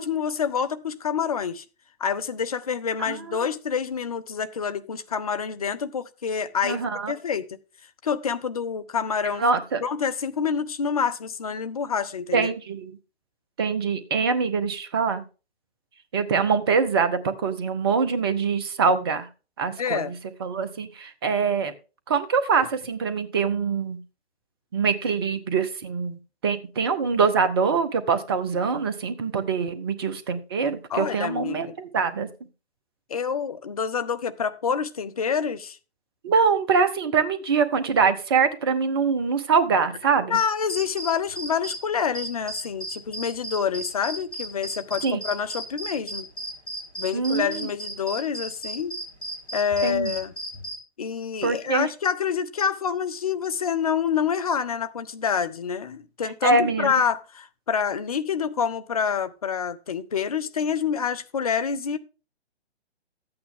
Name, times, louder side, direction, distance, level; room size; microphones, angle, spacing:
voice 1, 0.0-1.6 2.0-6.8 7.1-7.5 8.0-9.4 9.8-12.5 19.8-20.1 30.9-31.8 33.1-35.8 40.2-46.3 47.0-49.0 49.5-50.3 51.0-62.0, left 7 dB, 35° left, 0.6 m, -27 dB
voice 2, 3.0-3.5 6.6-7.1 9.4-9.8 12.3-12.9 13.6-15.2 16.1-19.3 19.6-20.1 20.4-21.7 22.1-24.0 24.7-32.3 36.2-40.4 45.0-45.2 47.1-47.7 49.8-50.1 51.4-51.9 56.4-56.9, right 5 dB, 20° right, 0.7 m, -24 dB
sound 1, 40.7-41.8 42.1-50.8, right 1 dB, 80° left, 3.1 m, -34 dB
12.5 x 8.7 x 3.6 m
figure-of-eight pair, 135°, 33 cm